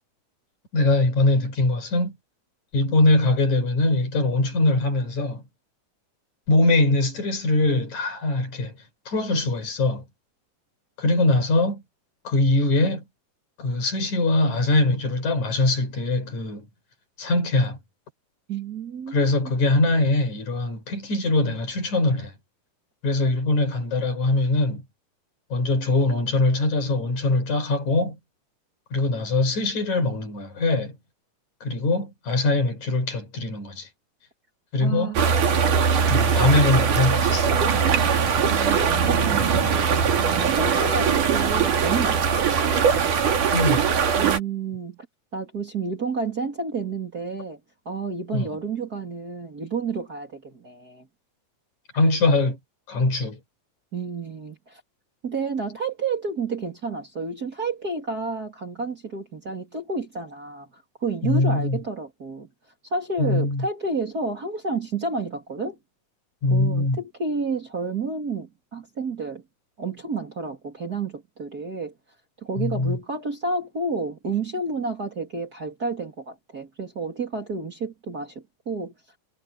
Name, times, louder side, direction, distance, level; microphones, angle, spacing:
voice 1, 0.7-2.2 2.7-5.4 6.5-8.7 9.1-10.0 11.0-11.8 12.2-13.0 13.6-16.6 17.2-17.8 19.1-22.3 23.0-24.8 25.5-28.2 28.9-31.0 31.6-33.9 34.7-35.1 36.1-37.6 43.5-43.8 48.3-48.5 51.9-52.6 52.9-53.4 61.2-61.8 63.2-63.7 66.4-67.0 72.6-73.0, left 2 dB, 60° left, 6.6 m, -22 dB
voice 2, 18.5-19.3 34.8-35.3 38.5-42.8 44.2-45.1 45.3-47.6 47.9-51.1 53.9-54.8 55.2-60.7 61.0-62.5 62.9-65.8 66.5-69.4 69.8-71.9 72.4-78.9, right 4 dB, 30° right, 2.7 m, -30 dB
sound 1, 35.2-44.4, right 6 dB, 75° right, 4.0 m, -21 dB
omnidirectional pair, 3.7 m